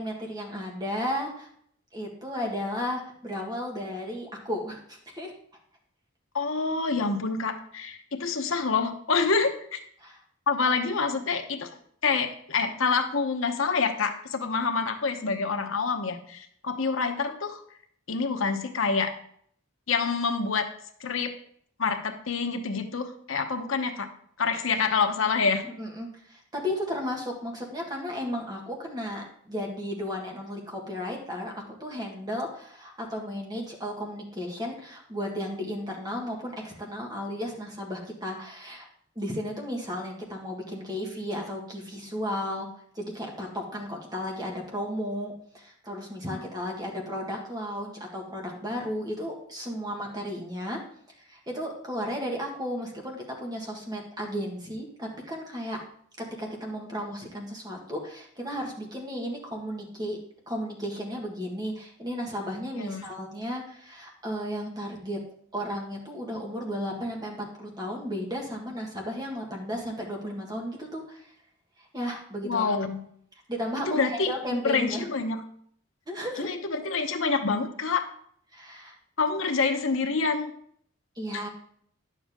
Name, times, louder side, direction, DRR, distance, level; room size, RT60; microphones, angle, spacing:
voice 1, 0.0-1.5 1.9-5.3 10.0-10.2 25.8-38.9 39.1-42.7 42.9-50.8 51.2-55.8 56.2-60.2 60.5-65.2 65.5-71.3 71.8-72.7 73.5-75.1 76.1-76.5 78.5-79.0 81.1-81.5, equal, 20° right, 0 dB, 1.7 m, -34 dB
voice 2, 6.3-9.8 10.5-11.7 12.0-17.6 18.1-19.1 19.9-20.7 21.0-21.3 21.8-24.1 24.4-25.6 46.3-46.4 62.7-63.1 72.4-73.0 73.9-74.3 74.6-75.4 76.4-78.1 79.2-80.5 81.3-81.4, left 4 dB, 90° left, 6 dB, 1.0 m, -27 dB
10.0 x 7.0 x 3.6 m, 0.64 s
head